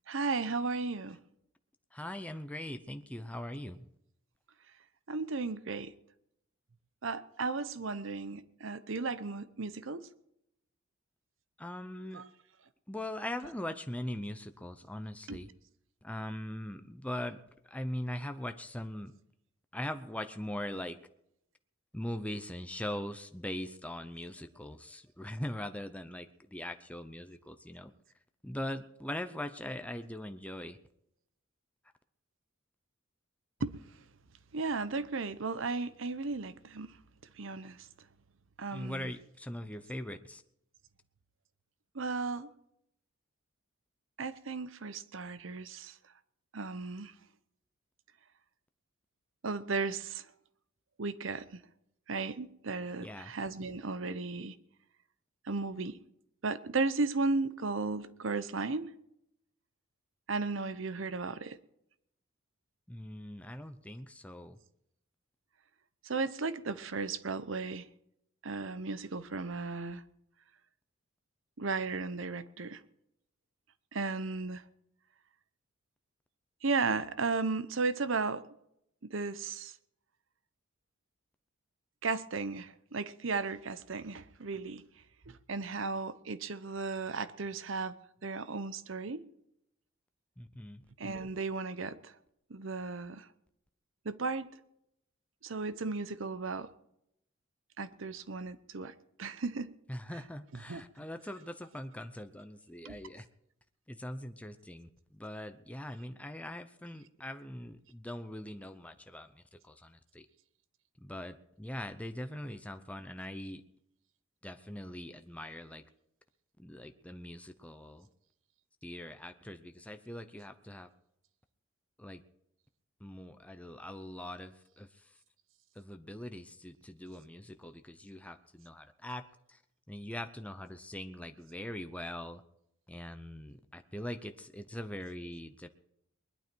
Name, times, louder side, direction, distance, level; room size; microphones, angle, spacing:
voice 1, 0.1-1.2 5.1-5.9 7.0-10.0 12.1-12.3 15.3-15.4 33.6-33.8 34.5-37.0 37.4-37.8 38.6-39.1 41.9-42.5 44.2-45.9 46.5-47.1 49.4-50.2 51.0-51.6 52.1-54.6 55.4-56.0 56.4-58.9 60.3-61.6 66.0-67.9 68.4-70.0 71.6-72.8 73.9-74.6 76.6-78.4 79.0-79.7 82.0-84.8 85.3-87.9 88.2-89.2 91.0-92.1 92.5-93.3 94.0-94.5 95.4-96.7 97.8-98.9 99.2-99.7 100.1-100.3 100.5-100.8 102.8-103.0, right 3 dB, 65° right, 0.8 m, -35 dB
voice 2, 1.9-3.9 11.6-12.2 12.9-15.5 16.0-17.4 17.7-19.1 19.7-21.0 21.9-27.9 28.4-30.8 38.7-40.4 53.0-53.3 62.9-64.6 90.4-90.8 99.9-103.3 103.9-110.3 111.0-113.6 114.4-115.8 116.6-118.1 118.8-120.9 122.0-122.2 123.0-124.9 125.8-129.2 129.5-129.6 129.9-132.4 132.9-135.7, left 1 dB, 5° left, 0.7 m, -41 dB
20.5 x 11.5 x 4.6 m
head